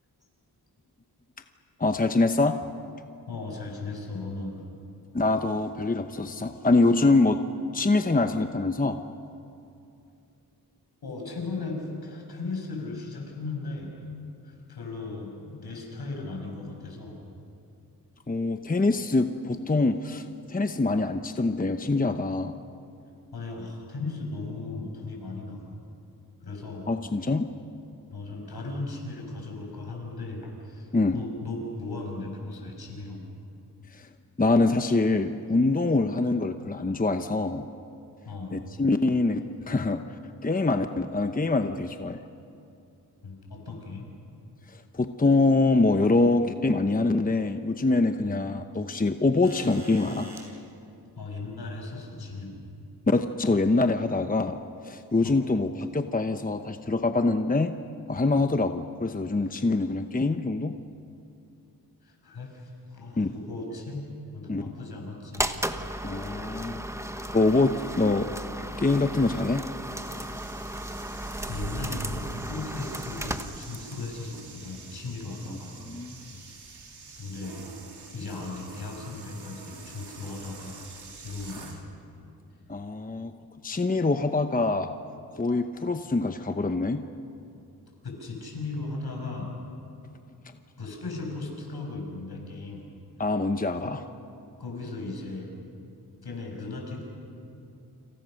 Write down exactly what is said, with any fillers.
어, 잘 지냈어? 어, 잘 지냈어, 너는? 나도 별일 없었어. 아니, 요즘 뭐 취미생활 생겼다면서? 어, 최근에 테니스를 시작했는데 별로 내 스타일은 아닌 것 같아서. 오, 테니스 보통 테니스 많이 안 치던데 신기하다. 아니, 아, 테니스 너무 돈이 많이 나가. 그래서 아, 진짜? 어, 좀 다른 취미를 가져볼까 하는데, 너, 응. 너 뭐 하는데 평소에 취미로? 나는 사실 운동을 하는 걸 별로 안 좋아해서 내 어, 취미는 게임하는, 나는 게임하는 거 되게 좋아해. 음, 어떤 게임? 보통 뭐 여러 게임 많이 하는데 요즘에는 그냥 너 혹시 오버워치라는 게임 알아? 어, 옛날에 했었어, 취미로. 나도 옛날에 하다가 요즘 어, 또 뭐 바뀌었다 해서 다시 들어가 봤는데 어, 할만하더라고. 그래서 요즘 취미는 그냥 게임 정도? 그래? 아, 응, 오버워치? 뭐 나, 응. 나쁘지 않았지. 너 오버, 너 게임 같은 거 잘해? 아, 옛날에 한국에 있었을 때 열심히 수도 했었었거든, 취미로 하다가. 근데 이제 안 해. 대학생 때까지 좀 좋아하다가 지금은 안 해. 아, 취미로 하다가 거의 프로 수준까지 가버렸네. 그치, 취미로 하다가 그 스페셜 포스트라고 있는데 게임 아, 뭔지 알아. 거기서 이제 걔네 루나틱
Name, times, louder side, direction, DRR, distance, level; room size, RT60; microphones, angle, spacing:
voice 1, 1.8-2.6 5.1-7.4 7.7-9.0 18.3-22.5 26.9-27.5 30.9-31.2 33.9-34.1 34.4-37.7 38.5-40.0 40.4-42.2 44.7-50.3 53.1-54.6 54.8-57.7 58.1-60.7 63.2-63.3 64.5-64.6 66.0-66.8 67.3-68.3 68.8-69.6 75.9-76.2 82.7-83.3 83.6-84.9 85.3-87.0 93.2-94.0, left 3 dB, 20° left, 7 dB, 0.9 m, -24 dB
voice 2, 3.3-4.6 11.0-14.0 14.4-17.2 23.3-25.8 26.4-26.9 28.1-33.2 38.2-38.6 43.2-44.0 48.2-48.4 51.2-52.6 55.2-55.4 59.5-59.6 62.0-64.0 64.3-65.8 71.4-75.8 77.1-77.7 78.1-80.8 81.2-81.9 88.0-89.5 90.8-92.8 93.8-93.9 94.6-95.5 96.2-97.0, left 3 dB, 70° left, 1 dB, 6.7 m, -37 dB
sound 1, 49.4-50.5 51.9-52.0 53.3-53.6 54.5-54.6, right 1 dB, 45° right, 6.1 m, -47 dB
sound 2, 65.3-74.1, right 1 dB, 5° right, 1.2 m, -35 dB
sound 3, 69.8-81.8, right 3 dB, 75° right, 3.5 m, -45 dB
29.5 x 27.0 x 6.5 m, 2.6 s
wide cardioid pair, 85°, 39 cm